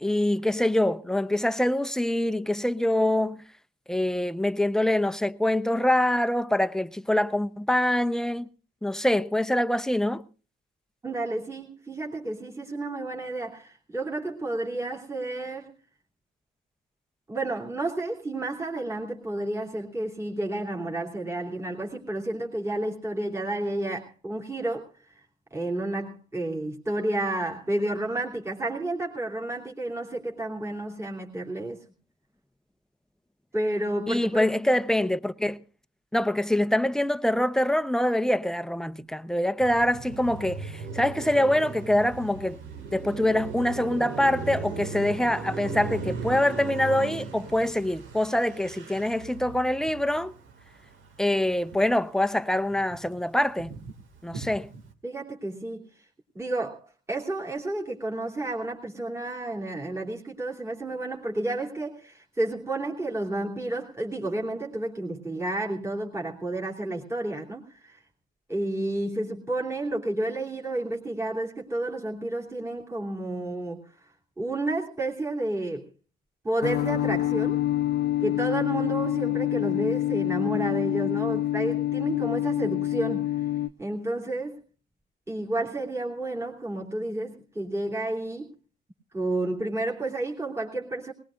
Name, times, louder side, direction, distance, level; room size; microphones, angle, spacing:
voice 1, 0.0-3.4 3.9-8.5 8.8-10.2 34.1-35.6 36.1-42.6 42.9-50.3 51.2-53.7 54.2-54.7, left 1 dB, 5° left, 0.7 m, -25 dB
voice 2, 11.0-15.7 17.3-24.9 25.5-31.8 33.5-34.5 55.0-55.9 56.3-68.0 68.5-73.8 74.4-75.9 76.4-77.6 78.2-83.4 83.8-84.6 85.3-88.5 89.1-91.1, right 2 dB, 15° right, 2.9 m, -31 dB
Car passing by, 39.6-52.1 52.4-54.9, right 5 dB, 75° right, 2.3 m, -38 dB
sound 1, 76.6-83.7, left 14 dB, 55° left, 0.7 m, -26 dB
20.0 x 19.0 x 2.5 m
cardioid pair, 90°, 20 cm